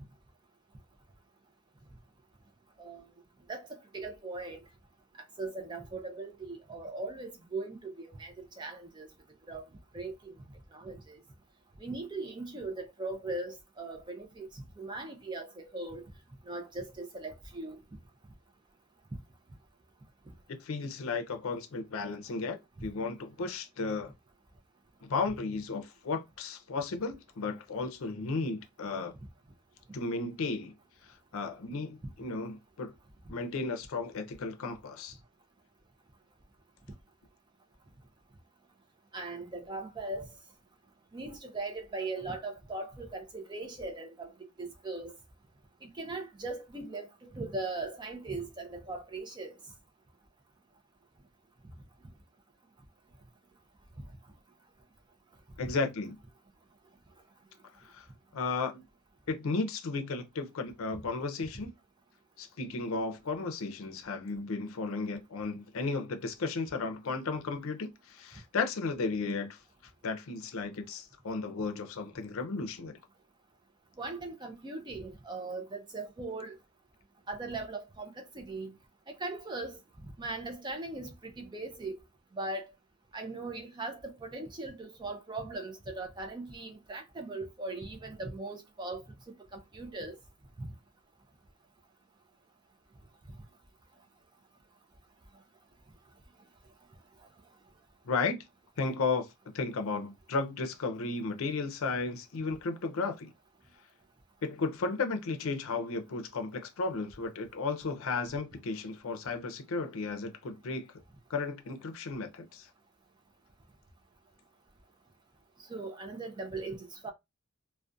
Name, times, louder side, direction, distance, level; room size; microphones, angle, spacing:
voice 1, 3.5-4.6 5.4-9.1 9.5-9.7 9.9-10.3 10.7-11.2 11.8-16.0 16.5-17.8 39.1-40.3 41.1-44.3 44.6-45.1 45.8-47.1 47.3-49.5 74.0-76.6 77.3-78.8 79.2-79.8 80.2-82.0 82.3-82.6 83.1-89.0 89.5-90.2 90.6-90.7 115.7-117.1, right 2 dB, 20° right, 0.4 m, -39 dB
voice 2, 20.5-24.1 25.1-29.1 29.9-30.7 31.0-32.9 33.3-35.2 55.6-56.2 57.8-58.0 58.3-58.9 59.3-61.7 62.4-69.6 70.0-73.0 98.0-98.4 98.8-99.3 99.5-103.3 104.4-111.0 111.3-112.7, left 4 dB, 75° left, 0.5 m, -34 dB
2.3 x 2.1 x 2.5 m
head